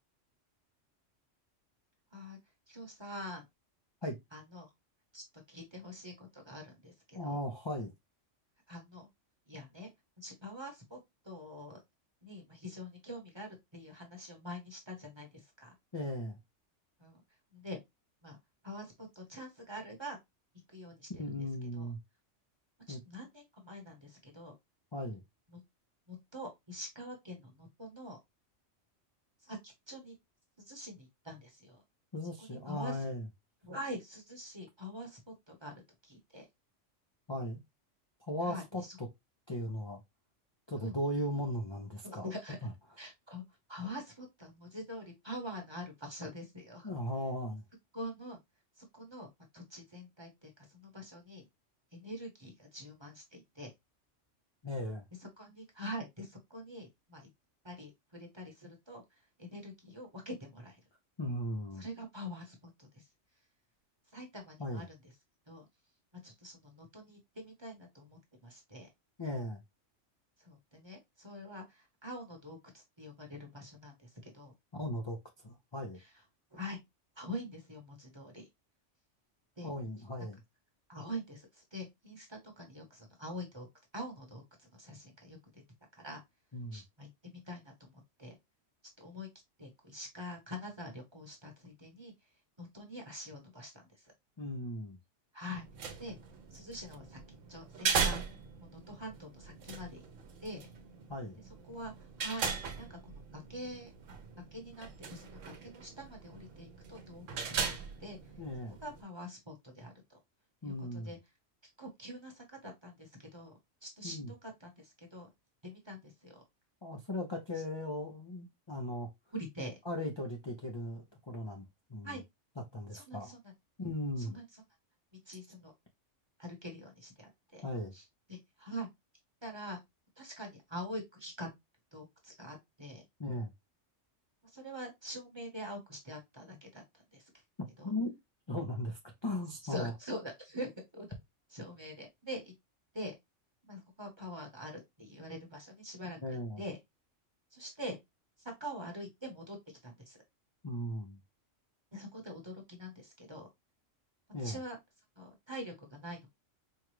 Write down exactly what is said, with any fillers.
あー、今日さ、はい。あの、ちょっと聞いてほしいことがあるんですけああ、ど、はい。あの、いやね、私パワースポットにまあ非常に興味があるっていう話を前にしたじゃないですか。ええ、うん、で、まあ、パワースポットチャンスがあれば行くようにしうーてるんですけど、ん、まあちょっえ、と何年か前なんですけど、はい。の能登、石川県の能登の先っちょに、珠洲市に行ったんですよ。そこ涼しい。にパワーああ、えス、え、はい、珠洲市パワースポットがあると聞いて、はい。パワーはい、で、スポッそ、トっていうのは、ちょっとうん。どういうものなんですか？ちょっと、あこパワースポットは文字通りパワーのある場所ですよ。あ、そこの、そこの、まあ、土地全体っていうか、その場所にエネルギーが充満していて、ええ、で、そこに、はい、で、そこに、まあ、行ったり、触れたりすると、エネルギーを分けてもらえる。うん、それがパワースポットです。埼玉にはい。もあるんですけど、まあ、ちょっとその能登に行ってみたいなと思ってまして、ええ、そうでね、それは青の洞窟って呼ばれる場所なんですけど、青の洞窟。はい。はい、青いんですよ、文字通り。で、青い、はい。なんか、青いんです。で、インスタとかによくその青い洞窟、青の洞窟の写真がよく出てたから、うん、まあ、行ってみたいなと思って、ちょっと思い切ってこう石川、金沢旅行したついでに、能登に足を伸ばしたんです。うん、はい。で、珠洲市の先っちょ、先端、もう能登半島の先まで行って、はい。で、そこは、はい、なんかこの崖、崖になってる、その崖の下まで降りていくと洞窟があって、ええ、そこがパワースポットであるとういうことん、で、結構急な坂だったんですけど、ちょっとしんどうん。かったんですけど、行ってみたんですよ。あ、それは崖を、あの、降りて、歩いて降りていけるところなん、うん、はい、だったんでそうなんです、そすか？うなんです、うん。そんなに、そんな道、その、歩けるようにしてあって、はい。で、はい、行ったら、確かに青く光る洞窟があって、ええ。それは照明で青くしてあっただけだったんですけど、うん、そうなんですか。そう、あそうだ、そうだ、照明で。で、行って、まあ、ここはパワーがあるって言われる場所にしばらくいええ。て、そして坂を歩いて戻ってきたんです。うん。で、そこで驚きなんですけど、ええ。私はその体力がないの。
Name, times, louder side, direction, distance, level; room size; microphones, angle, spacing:
voice 1, 2.7-3.4 4.3-4.7 5.1-7.4 8.7-9.1 9.5-9.9 10.2-11.0 11.2-11.8 12.2-15.7 17.0-17.2 17.5-17.8 18.2-18.4 18.6-20.2 20.7-21.2 21.7-21.9 22.9-24.5 25.5-25.6 26.1-28.2 29.4-30.1 30.7-31.8 32.4-33.0 33.6-35.2 35.5-36.5 38.4-39.0 40.8-41.0 42.0-42.6 43.0-43.4 43.7-46.9 47.9-48.4 48.8-49.3 49.5-51.4 51.9-53.7 55.2-57.3 57.6-60.8 61.8-63.1 64.1-65.0 65.5-65.7 66.2-68.9 70.4-74.5 76.0-76.1 76.5-76.8 77.2-78.5 79.6-79.7 80.9-83.7 83.9-85.6 85.9-86.2 86.7-88.3 89.0-89.3 89.6-92.1 92.6-94.1 95.3-95.7 96.0-96.2 96.5-97.2 97.5-98.2 98.6-100.0 100.4-100.7 101.6-102.5 102.8-103.9 104.5-108.2 108.7-110.2 110.6-111.2 111.6-113.5 113.8-115.3 115.6-116.4 119.3-119.8 122.0-122.2 122.9-123.5 124.2-124.6 125.3-125.7 126.4-127.6 127.9-128.0 128.3-128.9 129.4-129.8 130.2-131.5 131.9-133.0 134.4-136.8 137.1-137.3 137.8-137.9 139.6-141.1 141.5-142.5 142.9-143.1 143.6-146.8 147.5-148.0 148.4-149.6 149.8-150.2 151.9-153.5 154.4-154.8 155.2-156.3, equal, 25° right, 1.1 m, -45 dB
voice 2, 7.1-7.9 15.9-16.4 21.2-22.0 22.9-23.0 24.9-25.2 32.1-33.3 37.3-37.6 38.3-39.1 39.5-40.0 40.7-42.3 42.6-42.7 46.8-47.6 54.6-55.0 61.2-61.9 64.6-64.8 69.2-69.6 74.7-75.2 75.4-76.0 79.6-80.4 86.5-86.8 94.4-95.0 101.1-101.4 108.4-108.8 110.6-111.1 114.0-114.3 116.8-119.1 119.9-121.6 121.9-122.2 122.7-123.3 123.8-124.3 127.6-127.9 133.2-133.5 137.8-138.1 138.5-139.9 146.2-146.6 150.6-151.2 154.3-154.6, left 1 dB, 30° left, 0.5 m, -37 dB
sound 1, 95.5-109.0, right 5 dB, 85° right, 1.1 m, -39 dB
4.6 x 2.4 x 3.1 m
omnidirectional pair, 1.3 m